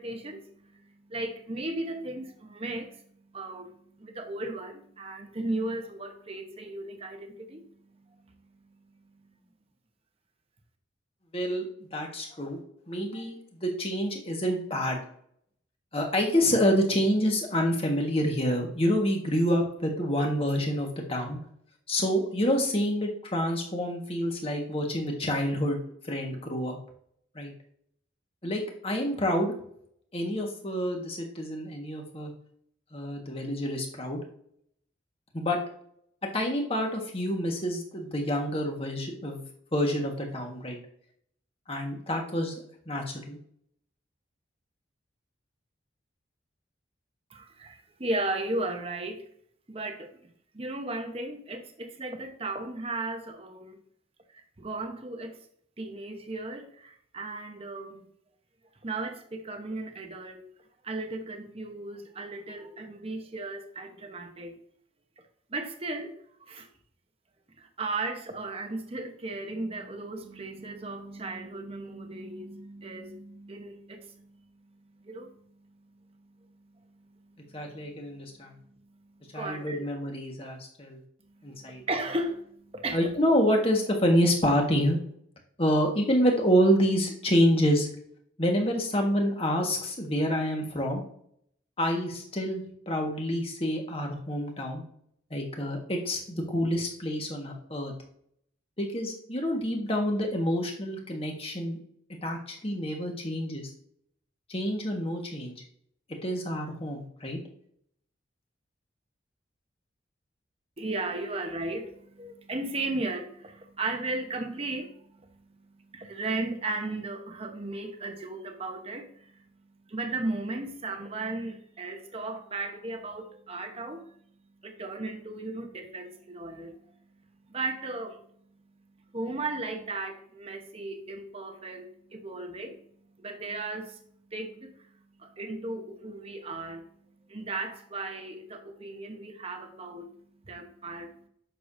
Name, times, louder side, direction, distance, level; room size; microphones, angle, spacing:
voice 1, 0.0-3.0 3.3-7.6 47.3-49.3 49.7-53.8 54.3-55.4 55.8-58.0 58.8-60.4 60.8-64.6 65.5-66.7 67.6-74.4 75.0-75.4 76.4-76.5 77.6-78.1 79.3-79.8 81.4-83.1 110.8-115.4 115.9-119.4 119.9-124.1 124.6-126.8 127.5-128.2 129.1-132.8 133.2-134.0 134.3-134.9 135.2-136.9 137.3-140.1 140.5-141.2, right 2 dB, 30° right, 1.0 m, -36 dB
voice 2, 11.3-12.6 12.9-15.0 15.9-21.4 21.9-26.8 27.3-27.5 28.4-29.5 30.1-32.3 32.9-34.2 35.3-35.6 36.3-39.4 39.7-40.8 41.7-42.5 42.8-43.4 77.5-78.5 79.3-81.0 81.4-81.8 82.9-85.0 85.6-87.9 88.4-91.0 91.8-94.8 95.3-97.9 98.8-101.8 102.2-103.7 104.5-105.5 106.2-107.4, equal, 30° left, 1.6 m, -27 dB
8.2 x 6.6 x 2.7 m
head